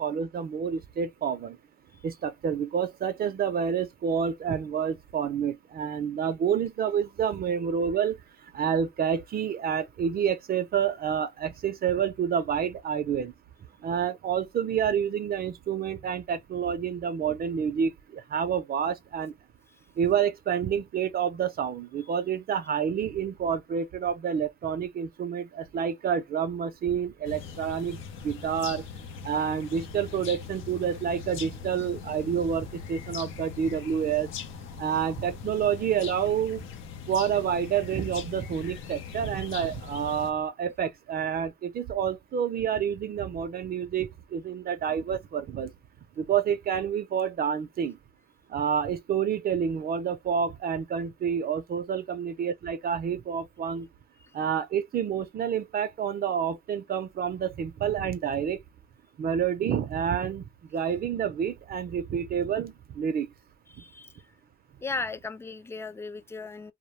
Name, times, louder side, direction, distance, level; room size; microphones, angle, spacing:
voice 1, 0.0-1.6 2.0-8.2 8.5-13.3 13.8-19.3 20.0-28.8 29.2-34.3 34.8-36.6 37.1-45.7 46.2-48.0 48.5-53.9 54.3-58.6 59.2-60.5 60.7-63.3, right 8 dB, 50° right, 0.4 m, -28 dB
sound 1, 27.2-40.3, left 6 dB, 85° left, 0.6 m, -41 dB
voice 2, 63.7-64.3 64.8-66.7, left 3 dB, 15° left, 0.3 m, -37 dB
2.1 x 2.1 x 2.9 m
cardioid pair, 90°, 20 cm